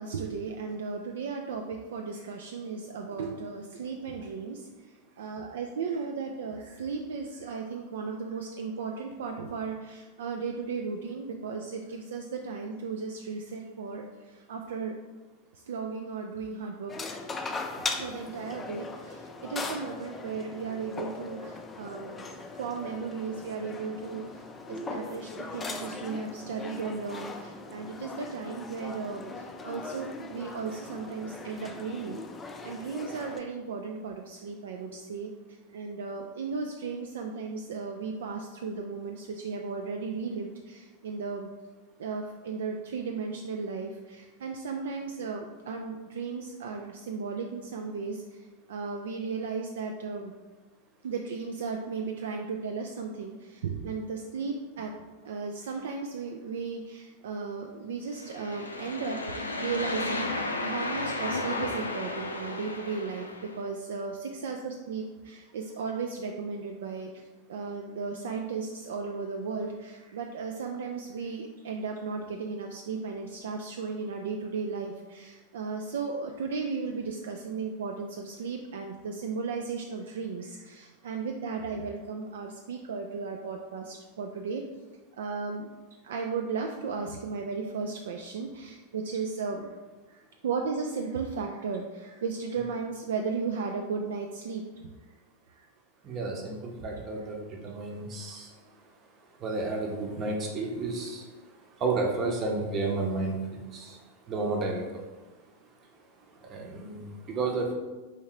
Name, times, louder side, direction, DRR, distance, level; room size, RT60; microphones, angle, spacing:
voice 1, 0.0-4.7 5.2-14.9 15.5-16.9 18.0-22.2 22.5-32.2 32.6-35.3 35.7-41.5 42.0-48.4 48.7-50.3 51.0-54.9 55.2-67.1 67.5-84.6 85.2-85.7 86.0-89.7 90.1-94.6 95.5-95.7 96.1-96.2, right 5 dB, 60° right, 2 dB, 0.3 m, -35 dB
sound 1, 16.9-33.4, left 3 dB, 15° left, 0.4 m, -39 dB
sound 2, 58.1-63.6, left 2 dB, 80° left, 0.4 m, -33 dB
voice 2, 96.0-98.5 99.4-101.3 101.8-104.0 104.3-105.0 106.4-107.7, right 3 dB, 30° right, 1 dB, 0.8 m, -32 dB
4.3 x 3.6 x 3.0 m, 1.2 s
figure-of-eight pair, 90°, 0 cm